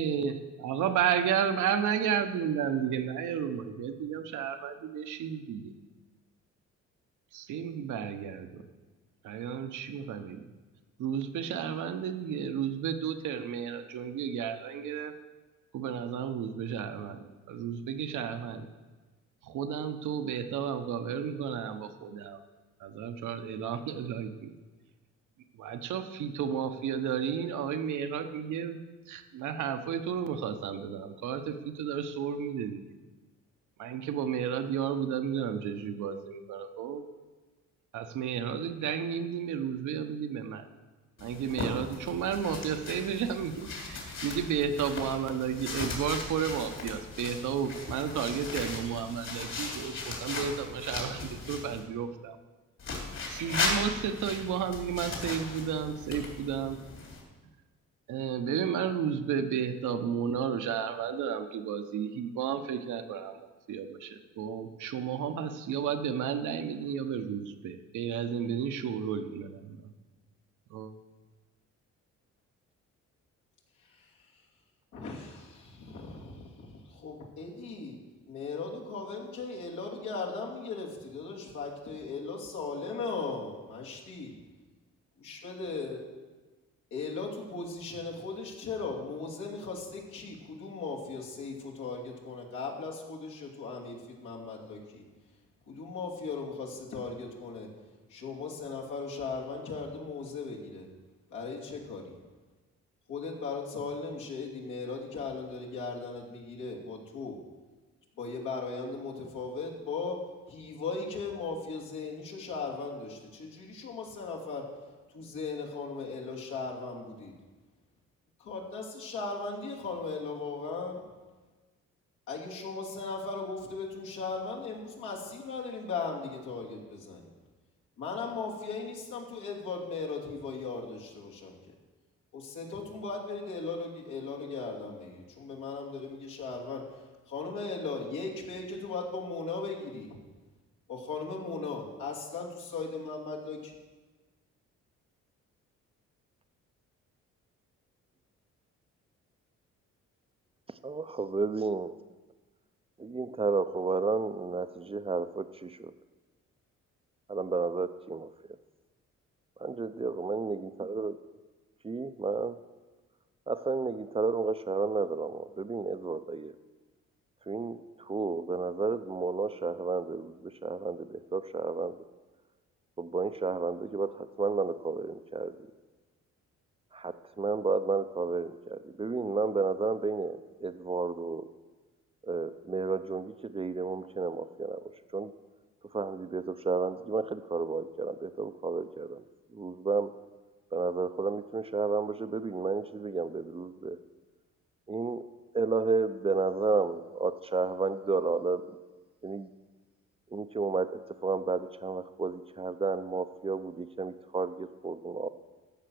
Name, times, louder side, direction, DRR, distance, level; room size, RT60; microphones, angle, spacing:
voice 1, 0.0-0.3 0.6-5.7 7.3-8.6 9.2-10.5 11.0-15.1 15.7-18.7 19.4-22.4 22.8-24.6 25.5-28.8 29.1-32.9 33.8-37.0 37.9-40.7 41.2-52.4 53.3-56.8 58.1-63.4 63.7-69.8 70.7-70.9, right 8 dB, 80° right, 8 dB, 1.0 m, -32 dB
sound 1, 41.2-51.8 52.8-57.2, left 3 dB, 55° left, 3.6 m, -37 dB
voice 2, 74.9-78.0 78.3-84.3 85.2-86.0 86.9-95.0 95.7-97.7 98.1-100.9 101.3-102.1 103.1-107.4 108.2-110.2 110.5-114.6 115.1-117.3 118.4-121.0 122.3-127.3 128.0-131.6 132.3-136.8 137.3-140.1 140.9-143.6, left 4 dB, 80° left, -3 dB, 2.8 m, -37 dB
voice 3, 150.8-151.9 153.0-155.9 157.3-158.3 159.6-161.2 161.8-162.6 163.5-166.5 167.5-172.0 173.0-175.7 176.9-181.4 182.2-184.8 185.1-185.3 185.9-189.2 189.5-190.1 190.7-194.0 194.9-195.2 195.5-198.7 199.2-199.5 200.3-205.3, right 4 dB, 20° right, 12 dB, 0.6 m, -31 dB
14.0 x 5.8 x 7.7 m, 1.3 s
cardioid pair, 90°, 30 cm